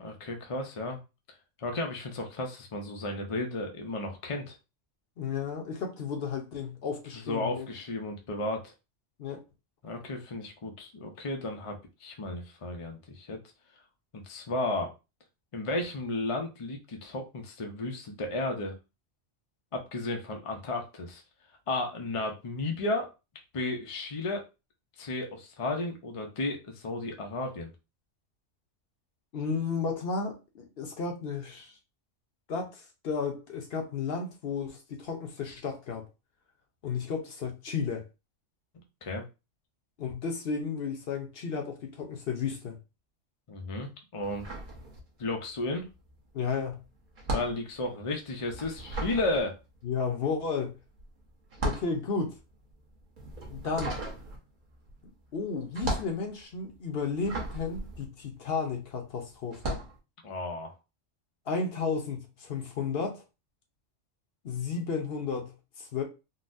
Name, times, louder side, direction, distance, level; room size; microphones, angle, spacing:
voice 1, 0.0-1.0 1.6-4.6 7.3-8.7 9.8-11.8 12.0-13.4 14.1-14.9 15.5-18.7 19.7-21.2 21.7-23.1 23.5-24.4 25.0-27.7 39.0-39.2 43.5-44.4 45.2-45.8 47.3-49.6 60.2-60.7, left 2 dB, 40° left, 0.4 m, -33 dB
voice 2, 5.2-7.7 9.2-9.4 29.3-31.7 32.5-36.0 36.8-38.0 40.0-42.8 46.3-46.8 49.8-50.8 51.6-52.3 53.5-54.0 55.3-59.8 61.5-63.2 64.4-66.0, left 5 dB, 60° left, 0.8 m, -33 dB
sound 1, 44.2-45.5 45.7-58.9 59.5-60.0, right 1 dB, 45° right, 1.0 m, -37 dB
3.9 x 2.1 x 2.5 m
omnidirectional pair, 1.3 m